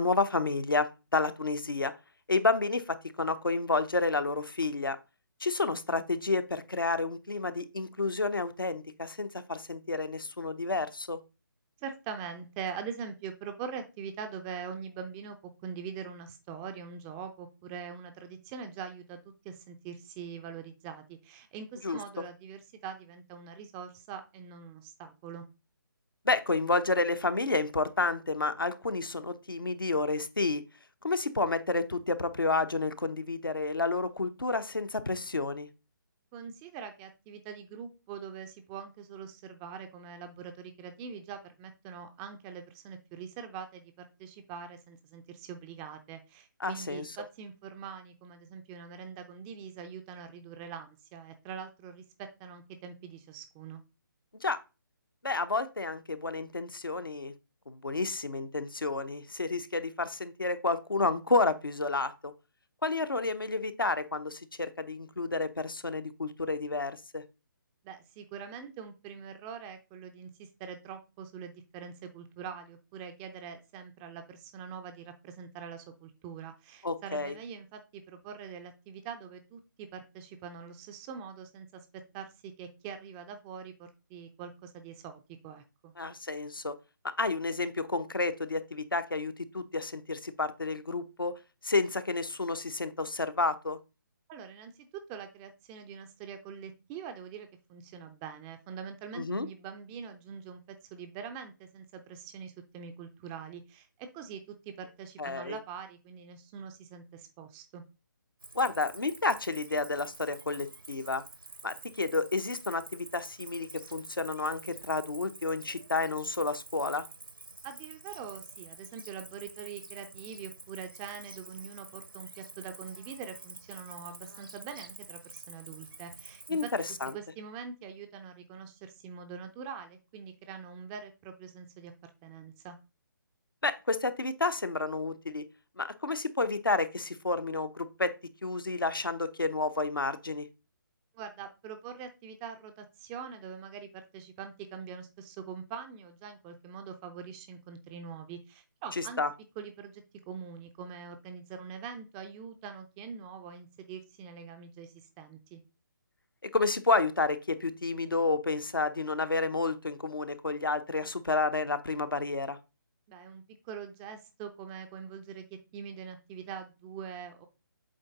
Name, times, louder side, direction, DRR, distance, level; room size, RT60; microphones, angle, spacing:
voice 1, 0.0-1.9 2.3-5.0 5.4-11.2 21.8-22.0 26.2-30.6 31.0-35.7 46.6-47.2 54.3-54.6 55.2-57.3 57.7-62.3 62.8-67.2 76.8-77.4 86.0-86.7 87.0-91.4 91.6-93.8 99.1-99.5 105.2-105.6 108.5-111.2 111.6-117.0 126.5-127.1 133.6-135.4 135.8-138.1 138.4-140.5 149.0-149.3 156.5-162.6, left 3 dB, 80° left, 11 dB, 0.8 m, -30 dB
voice 2, 11.8-19.2 19.4-25.5 36.3-53.8 67.8-85.9 94.3-107.8 117.6-126.7 127.1-131.9 132.2-132.8 141.1-149.2 149.6-155.6 163.1-167.5, right 6 dB, 10° right, 8 dB, 0.3 m, -43 dB
Cricket, 108.4-127.1, right 3 dB, 80° right, 0.9 m, -48 dB
7.7 x 3.9 x 3.6 m, 0.28 s
figure-of-eight pair, 145°, 11 cm